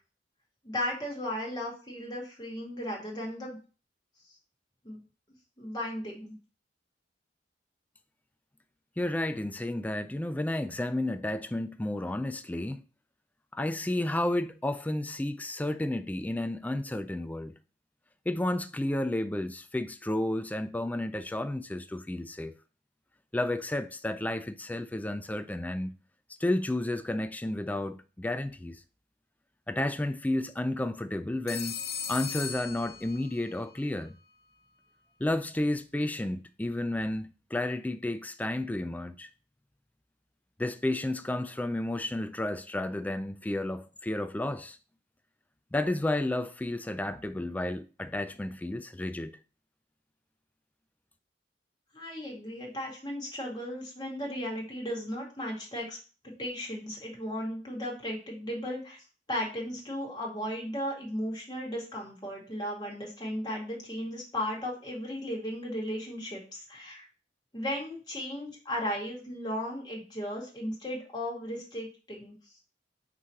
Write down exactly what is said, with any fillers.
That is why love feels the freeing rather than the binding. You're right in saying that, you know, when I examine attachment more honestly, I see how it often seeks certainty in an uncertain world. It wants clear labels, fixed roles, and permanent assurances to feel safe. Love accepts that life itself is uncertain and still chooses connection without guarantees. Attachment feels uncomfortable when answers are not immediate or clear. Love stays patient even when clarity takes time to emerge. This patience comes from emotional trust rather than fear of, fear of loss. That is why love feels adaptable while attachment feels rigid. I agree. Attachment struggles when the reality does not match the expectations. It wants to the predictable patterns to avoid the emotional discomfort. Love understand that the change is part of every living relationships. When change arrives, long adjust instead of restricting.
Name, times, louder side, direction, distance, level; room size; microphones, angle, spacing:
voice 1, 0.6-3.6 4.8-5.0 5.6-6.4 51.9-56.0 56.4-59.0 59.3-67.1 67.5-72.4, equal, 25° left, 2.1 m, -35 dB
voice 2, 9.0-12.8 13.5-17.5 18.3-22.5 23.3-25.9 26.4-28.8 29.7-31.8 32.1-34.2 35.2-39.3 40.6-44.8 45.7-49.4, left 1 dB, 10° left, 0.3 m, -32 dB
Telephone, 31.5-33.5, left 7 dB, 60° left, 0.8 m, -37 dB
6.0 x 3.2 x 5.6 m
head